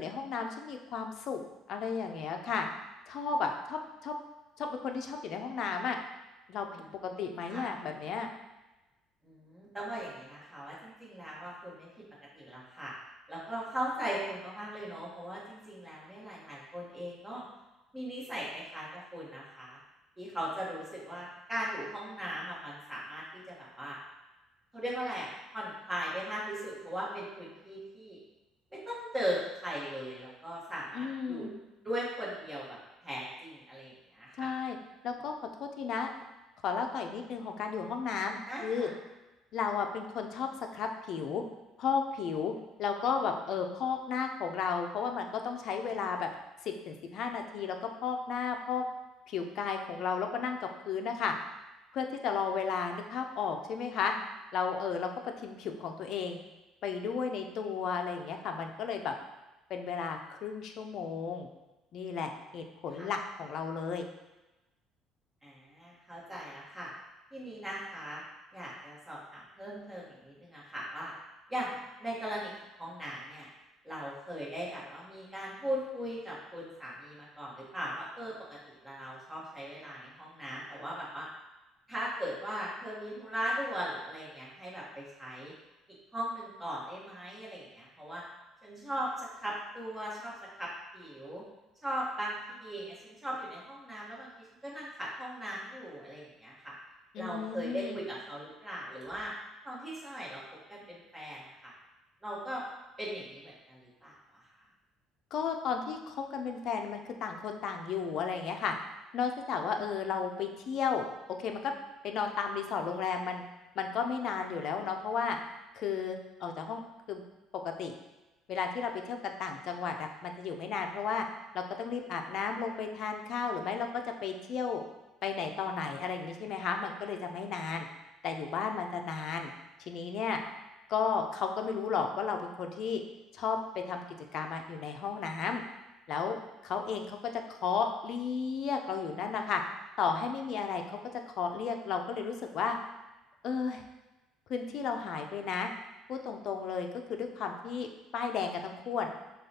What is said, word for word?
ในห้องน้ำฉันมีความสุขอะไรอย่างเงี้ยค่ะชอบแบบชอบชอบชอบเป็นคนที่ชอบอยู่ในห้องน้ำอะเราผิดปกติไหมอะค่ะแบบเนี้ยอืมต้องบอกอย่างนี้นะคะว่าจริงๆแล้วอะคุณไม่ผิดปกติหรอกค่ะแล้วก็เข้าใจคุณมากๆเลยเนาะเพราะว่าจริงๆแล้วเนี่ยหลายๆคนเองก็มีนิสัยคล้ายๆกับคุณนะคะที่เขาจะรู้สึกว่าการอยู่ห้องน้ำอะมันสามารถที่จะแบบว่าเขาเรียกว่าอะไรอะผ่อนคลายได้มากที่สุดเพราะว่าเป็นพื้นที่ที่ไม่ต้องเจอใครเลยแล้วก็สาอืมารถอม ยู่ด้วยคนเดียวแบบแท้จริงอะไรอย่างเงี้ยค่ะใช่แล้วก็ขอโทษทีนะขอเล่าต่ออีกนิดหนึ่งของการอยู่ห้องน้ำคืออาค่ะเราอะเป็นคนชอบสครับผิวพอกผิวแล้วก็แบบเอ่อพอกหน้าของเราเพราะว่ามันก็ต้องใช้เวลาแบบสิบถึงสิบห้านาทีแล้วก็พอกหน้าพอกผิวกายของเราแล้วก็นั่งกับพื้นน่ะค่ะเพื่อที่จะรอเวลานึกภาพออกใช่ไหมคะเราเอ่อเราก็ประทินผิวของตัวเองไปด้วยในตัวอะไรอย่างเงี้ยค่ะมันก็เลยแบบเป็นเวลาครึ่งชั่วโมง นี่แหละเหตุผลหลักค่ะ ของเราเลยอาเข้าใจแล้วค่ะทีนี้นะคะอยากจะสอบถามเพิ่มเติมอีกนิดนึงอะค่ะว่าอย่างในกรณีของห้องน้ำเนี่ยเราเคยได้แบบว่ามีการพูดคุยกับคุณสามีมาก่อนหรือเปล่าว่าเออปกติเราชอบใช้เวลาในห้องน้ำแต่ว่าแบบว่าถ้าเกิดว่าเธอมีธุระด่วนหรืออะไรอย่างเงี้ยให้แบบไปใช้อีกห้องหนึ่งก่อนได้ไหมอะไรอย่างเงี้ยเพราะว่าฉันชอบสครับตัวชอบสครับผิว ชอบบางทีเนี่ยฉันชอบอยู่ในห้องน้ำแล้วบางทีฉันก็นั่งขัดห้องน้ำอยู่อะไรอย่างเงี้ยค่ะอืเราเคยได้คุยกับมเขาหรือเปล่าหรือว่าตอนที่สมัยเราคบกันเป็นแฟนน่ะค่ะเราก็เป็นอย่างงี้เหมือนกันหรือเปล่าอะคะก็ตอนที่คบกันเป็นแฟนมันคือต่างคนต่างอยู่อะไรอย่างเงี้ยค่ะนอกจากว่าเออเราไปเที่ยวโอเคมันก็ไปนอนตาม resort โรงแรมมันมันก็ไม่นานอยู่แล้วเนาะเพราะว่าคือออกจากห้องคือปกติเวลาที่เราไปเที่ยวกันต่างจังหวัดอะมันจะอยู่ไม่นานเพราะว่าเราก็ต้องรีบอาบน้ำลงไปทานข้าวหรือไม่เราก็จะไปเที่ยวไปไหนต่อไหนอะไรอย่างงี้ใช่ไหมคะมันก็เลยจะไม่นานแต่อยู่บ้านมันจะนานทีนี้เนี่ย ก็เขาก็ไม่รู้หรอกว่าเราเป็นคนที่ชอบไปทำกิจกรรมอะอยู่ในห้องน้ำแล้วเขาเองเขาก็จะเคาะเรียกเราอยู่นั่นน่ะค่ะต่อให้ไม่มีอะไรเขาก็จะเคาะเรียกเราก็เลยรู้สึกว่าเออพื้นที่เราหายไปนะพูดตรงๆเลยก็คือด้วยความที่ป้ายแดงกันทั้งคู่อะ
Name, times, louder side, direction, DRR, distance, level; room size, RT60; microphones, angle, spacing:
voice 1, 0.0-1.4 1.7-2.7 3.1-4.1 4.6-6.0 6.5-6.7 7.0-8.3 30.9-31.5 34.4-34.8 35.0-35.3 35.6-36.1 36.6-38.9 39.5-41.4 41.8-42.5 42.8-46.3 46.6-48.9 49.3-51.3 51.9-54.1 54.5-56.4 56.8-59.1 59.7-61.5 61.9-64.1 97.1-98.0 105.3-108.7 109.1-111.1 111.4-111.7 112.0-113.4 113.8-115.4 115.7-116.8 117.1-117.2 117.6-118.0 118.5-121.3 121.5-124.8 125.2-127.9 128.2-129.5 129.8-130.4 130.9-133.0 133.3-134.0 134.3-135.6 136.1-139.6 140.0-141.0 141.4-142.8 143.4-143.8 144.5-145.7 146.1-149.1, left 6 dB, 55° left, 5 dB, 0.4 m, -34 dB
voice 2, 6.7-7.7 9.2-12.0 12.3-12.9 13.3-17.4 17.9-19.8 20.2-24.0 24.7-28.2 28.7-31.5 31.8-34.5 38.5-38.9 63.0-63.1 65.4-66.9 67.3-68.2 68.5-71.1 71.5-71.7 72.0-72.5 72.8-73.5 73.8-81.3 81.9-85.5 86.1-88.2 88.6-90.3 90.6-91.4 91.8-94.3 94.6-96.7 97.2-99.3 99.6-100.4 100.7-101.7 102.2-102.6 103.0-104.4, equal, 10° right, -6 dB, 1.2 m, -39 dB
6.3 x 2.3 x 2.8 m, 1.1 s
cardioid pair, 135°, 0 cm